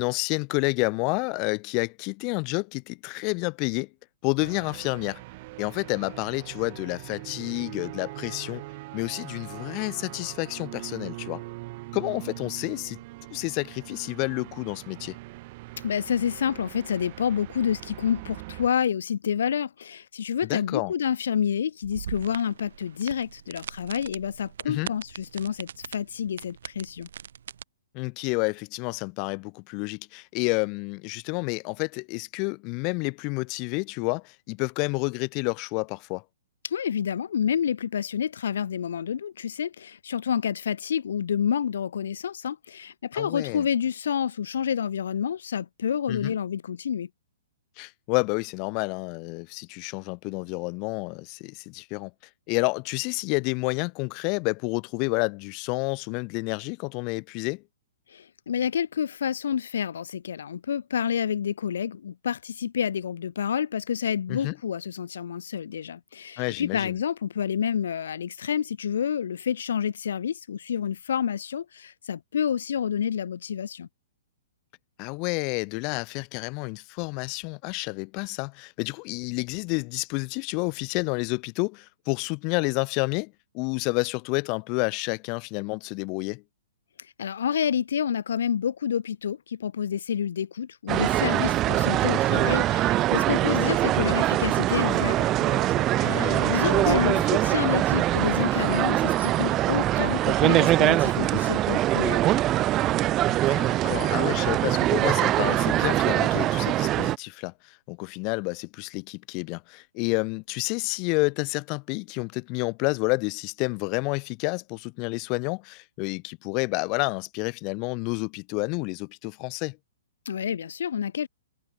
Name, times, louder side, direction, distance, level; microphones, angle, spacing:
voice 1, 0.0-3.9 4.2-5.2 5.6-8.6 8.9-11.4 11.9-13.0 13.3-15.2 20.4-20.9 24.7-24.9 27.9-36.2 43.1-43.7 46.1-46.3 47.8-52.1 52.5-57.6 64.3-64.6 66.4-67.0 75.0-86.4 96.0-97.2 103.5-119.8, left 33 dB, 35° left, 7.9 m, -29 dB
sound 1, 4.4-18.7, right 21 dB, 40° right, 6.7 m, -42 dB
voice 2, 15.8-27.1 36.6-47.1 58.1-73.9 87.2-102.4 120.2-121.3, left 8 dB, 75° left, 5.1 m, -28 dB
sound 2, 21.8-27.6, right 8 dB, 70° right, 7.8 m, -41 dB
sound 3, 90.9-107.2, right 14 dB, 25° right, 1.6 m, -23 dB
hypercardioid pair, 150°, 0 cm